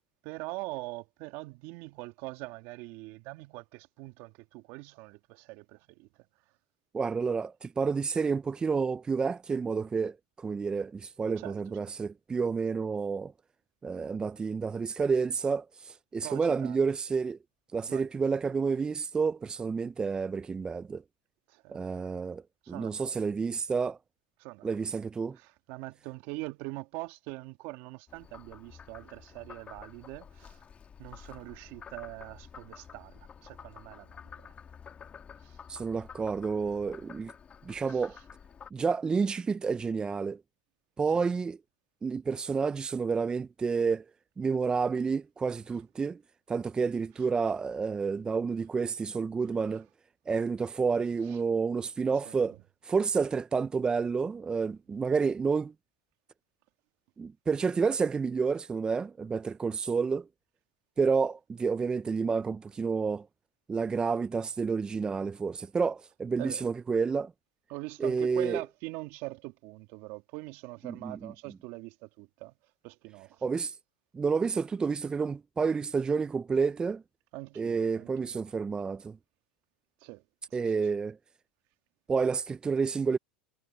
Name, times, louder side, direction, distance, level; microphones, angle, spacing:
voice 1, 0.2-6.3 11.4-12.0 16.2-16.8 17.9-18.1 21.5-21.8 22.6-23.1 24.4-24.7 25.3-30.6 31.0-34.3 35.4-35.6 37.9-38.2 41.1-41.2 51.2-51.4 52.3-52.6 66.4-66.7 67.7-72.5 72.8-73.4 77.3-78.4 80.0-80.2 80.5-80.7, right 23 dB, 60° right, 2.0 m, -43 dB
voice 2, 6.9-13.3 13.8-17.4 17.7-21.0 21.7-24.0 24.6-25.4 35.7-37.3 37.7-38.2 38.7-40.4 41.0-41.6 42.0-44.0 44.4-46.2 46.5-49.9 50.3-52.6 52.8-55.7 57.2-60.3 61.0-63.3 63.7-67.3 68.0-68.6 70.9-71.3 73.4-73.8 74.1-77.0 77.6-79.2 80.5-81.2 82.1-83.2, right 5 dB, 20° right, 0.4 m, -29 dB
Frog, 28.1-38.7, left 7 dB, 25° left, 2.6 m, -50 dB
hypercardioid pair, 105°, 5 cm